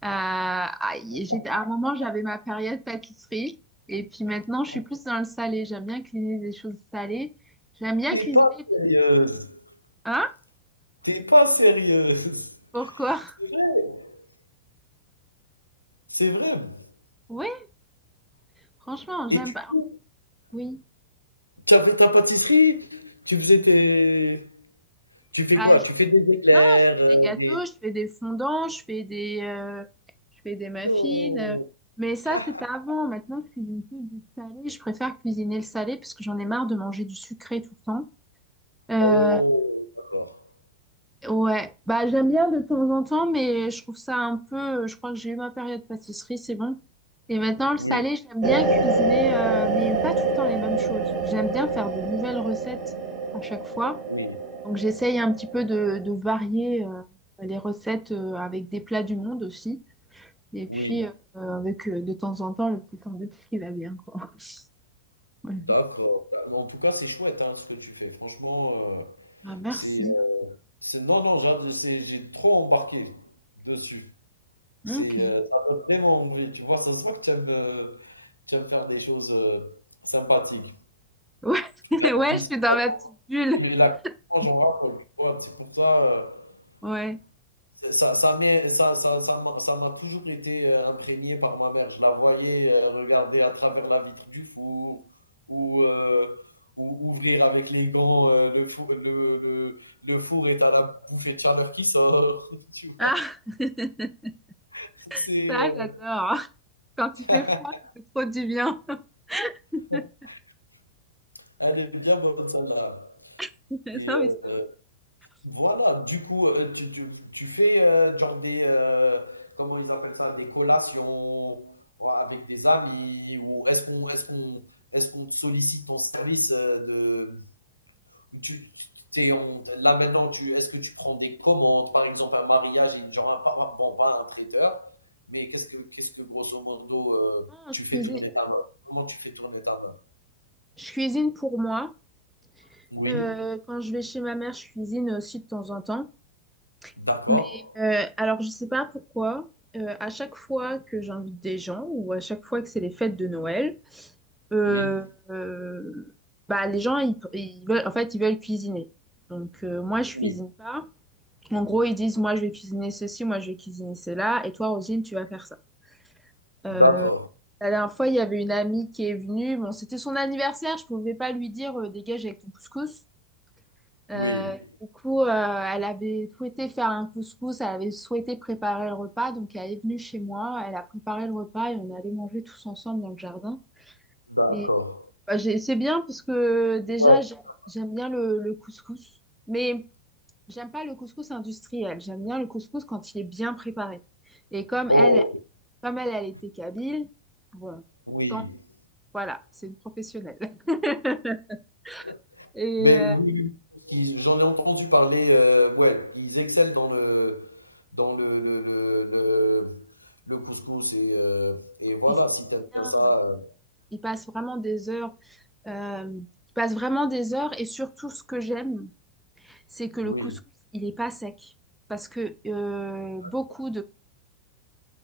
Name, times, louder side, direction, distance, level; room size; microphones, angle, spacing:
voice 1, 0.0-3.5 3.9-7.3 7.8-8.4 10.0-10.3 12.7-13.4 17.3-17.7 18.9-19.7 20.5-20.8 25.6-25.8 26.5-26.8 27.2-29.9 30.4-31.6 32.0-38.1 38.9-39.4 41.2-46.8 47.3-52.8 53.3-54.0 54.6-57.1 57.4-59.8 60.1-64.6 65.4-65.8 69.4-70.2 74.8-75.3 81.4-82.9 83.3-83.6 86.8-87.2 103.0-104.3 105.1-106.5 107.0-107.7 108.1-109.0 109.3-110.0 113.4-114.6 137.5-138.2 140.8-141.9 143.0-146.1 146.8-146.9 147.3-149.5 149.7-154.1 154.5-156.1 156.5-158.9 159.3-160.9 161.5-165.5 166.6-167.1 167.6-173.0 174.1-174.6 175.0-183.6 184.5-184.7 185.3-187.3 187.7-189.1 189.5-189.8 190.5-194.0 194.5-195.2 195.8-197.1 197.5-197.8 198.3-198.5 199.1-201.6 201.8-202.0 202.5-203.2 212.1-212.2 212.7-213.1 213.9-215.4 215.6-216.3 216.6-218.9 219.4-220.4 220.7-221.5 221.9-223.8, right 1 dB, 5° right, 0.4 m, -29 dB
voice 2, 8.1-9.6 11.0-12.5 13.5-14.2 16.1-16.8 19.3-19.9 21.7-24.5 25.3-27.6 30.8-31.6 32.3-32.5 39.0-40.4 47.8-48.0 54.1-54.3 60.7-61.0 65.7-69.2 69.7-70.6 70.8-73.2 73.6-74.1 74.9-79.8 80.0-80.7 82.0-82.4 82.7-83.0 83.5-84.0 84.3-86.5 87.8-95.0 95.5-96.4 96.8-103.1 104.7-105.9 107.3-107.6 109.9-110.0 111.6-113.1 113.9-114.7 115.4-121.7 122.0-124.6 124.9-127.4 128.3-128.9 129.1-134.9 135.3-137.5 137.7-139.9 142.9-143.3 147.0-147.6 154.7-154.9 160.2-160.3 166.7-167.3 174.1-174.5 184.3-185.0 187.0-187.2 194.9-195.3 198.1-198.6 202.0-202.5 202.8-203.5 203.9-207.6 207.9-209.8 210.3-213.5 220.0-220.4, left 1 dB, 85° left, 0.4 m, -23 dB
sound 1, 48.4-56.0, right 3 dB, 30° right, 0.7 m, -26 dB
3.8 x 2.2 x 4.2 m
figure-of-eight pair, 90°, 0 cm